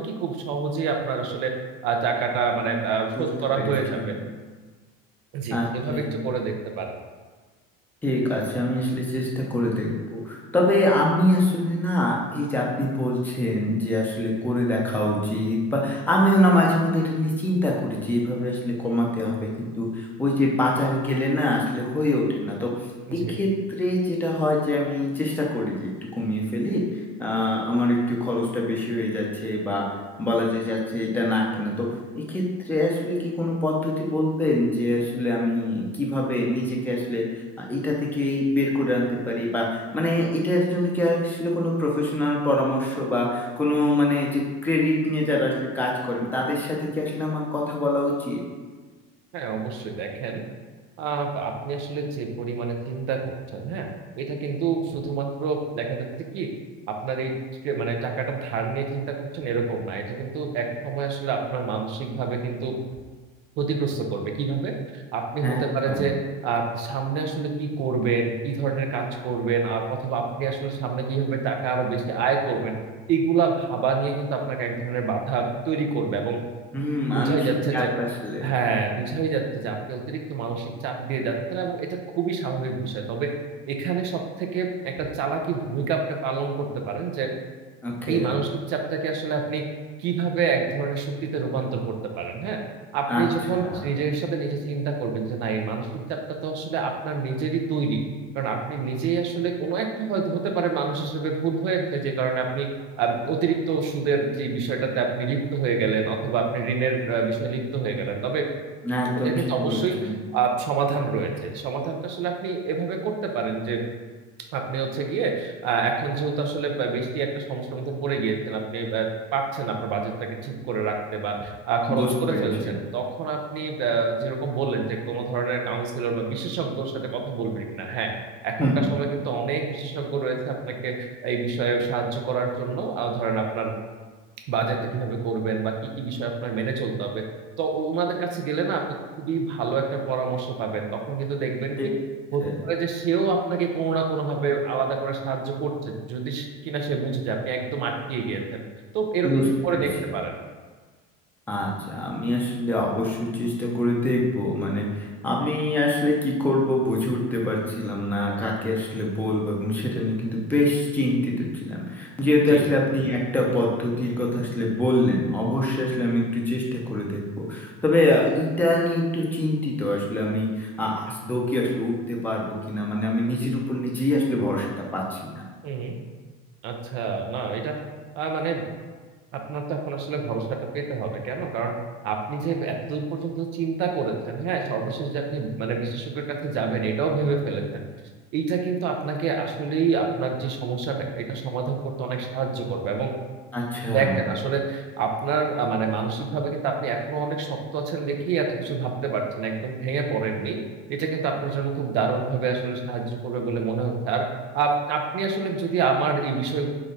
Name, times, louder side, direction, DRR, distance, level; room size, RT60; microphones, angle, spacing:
voice 1, 0.0-1.5 1.8-4.1 5.3-6.9 23.2-23.4 49.3-50.4 51.0-53.9 54.2-56.5 56.9-57.3 57.6-62.7 63.6-66.2 66.4-72.7 73.1-76.4 77.1-77.9 78.4-83.3 83.7-87.3 88.1-89.6 90.0-92.6 92.9-98.0 98.3-102.7 103.0-108.5 109.2-113.8 114.5-128.1 128.4-133.7 134.5-137.2 137.6-138.8 139.2-141.8 142.3-148.6 148.9-150.3 162.5-162.6 175.6-176.0 176.6-177.8 178.1-178.6 179.3-181.7 182.0-187.8 188.3-193.1 193.9-200.6 200.9-204.2 204.5-206.7, right 5 dB, 60° right, 3 dB, 0.7 m, -27 dB
voice 2, 3.5-4.1 5.5-6.2 8.0-26.8 27.2-29.9 30.2-31.9 32.2-37.2 37.6-48.4 65.4-66.1 76.7-78.5 87.8-88.3 93.1-93.2 93.6-93.8 108.8-110.2 121.9-122.7 128.6-128.9 141.8-141.9 142.4-142.5 149.2-149.4 150.0-150.1 151.5-175.4 193.5-194.2, left 1 dB, 10° left, -2 dB, 0.7 m, -24 dB
3.8 x 3.1 x 4.0 m, 1.4 s
cardioid pair, 140°, 21 cm